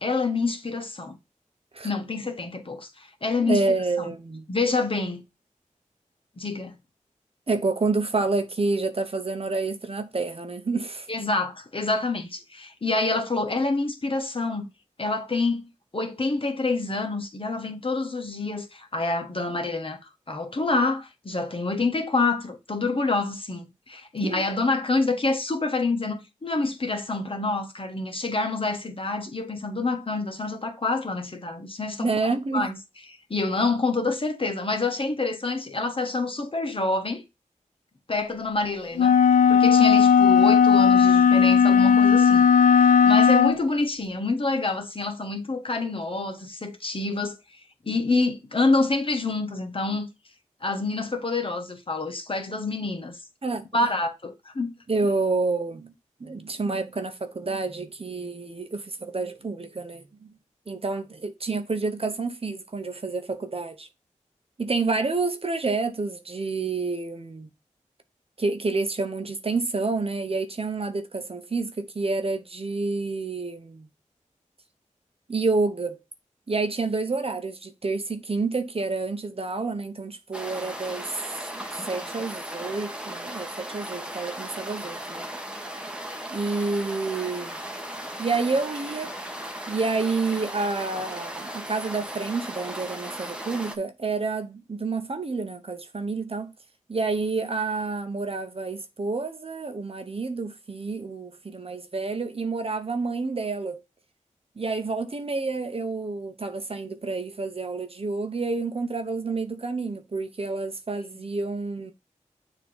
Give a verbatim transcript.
Ela é minha inspiração. Não, tem setenta e poucos. Ela é minha inspiração. É, Veja bem, diga. é igual quando fala que já tá fazendo hora extra na Terra, né? Exato, exatamente. E aí ela falou, ela é minha inspiração. Ela tem oitenta e três anos e ela vem todos os dias. Aí a dona Marilena, alto lá, já tem oitenta e quatro, toda orgulhosa assim. E aí a dona Cândida, que é super velhinha, dizendo, não é uma inspiração para nós, Carlinha, chegarmos a essa idade? E eu pensando, dona Cândida, a senhora já tá quase lá nessa idade, a senhora está um É, pouco mais. E eu não, com toda certeza. Mas eu achei interessante ela se achando super jovem, perto da dona Marilena, porque tinha ali, tipo, oito anos de diferença, alguma coisa assim. Mas é muito bonitinha, muito legal, assim, elas são muito carinhosas, receptivas e, e andam sempre juntas. Então, as meninas superpoderosas, eu falo, o squad das meninas. é. Barato. Eu tinha uma época na faculdade que eu fiz faculdade pública, né? Então, eu tinha curso de educação física onde eu fazia faculdade. E tem vários projetos de que, que eles chamam de extensão, né? E aí tinha um lá da educação física que era de yoga. E aí tinha dois horários, de terça e quinta, que era antes da aula, né? Então, tipo, era das sete às oito, é, sete às oito, que a aula começava às oito, né? E, e aí eu ia, e aí a, a casa da frente, da onde era a nossa república, era de uma família, né? Uma casa de família e tal. E aí a, morava a esposa, o marido, o, fi, o filho mais velho, e morava a mãe dela. E aí, volta e meia, eu tava saindo pra ir fazer aula de yoga e aí eu encontrava elas no meio do caminho, porque elas faziam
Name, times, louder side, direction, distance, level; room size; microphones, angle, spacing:
voice 1, 0.0-1.2 1.8-4.1 4.5-5.2 6.4-6.8 11.1-14.7 15.0-20.0 20.3-32.1 32.5-32.8 33.3-37.2 38.1-39.2 39.5-47.4 47.9-50.1 50.6-53.2 53.7-54.7, left 3 dB, 45° left, 1.3 m, -27 dB
voice 2, 3.4-4.5 7.5-11.1 24.2-24.5 32.0-32.7 53.4-53.9 54.9-55.9 56.2-60.3 60.7-63.9 64.6-67.5 68.4-73.9 75.3-76.0 76.5-81.1 81.8-85.2 86.3-87.6 88.2-89.1 89.7-96.5 96.9-103.8 104.6-111.9, right 3 dB, 45° right, 0.9 m, -29 dB
sound 1, 39.0-43.6, left 6 dB, 90° left, 0.5 m, -16 dB
sound 2, 80.3-93.8, right 1 dB, 10° right, 1.2 m, -36 dB
7.1 x 3.0 x 5.4 m
cardioid pair, 45°, 13 cm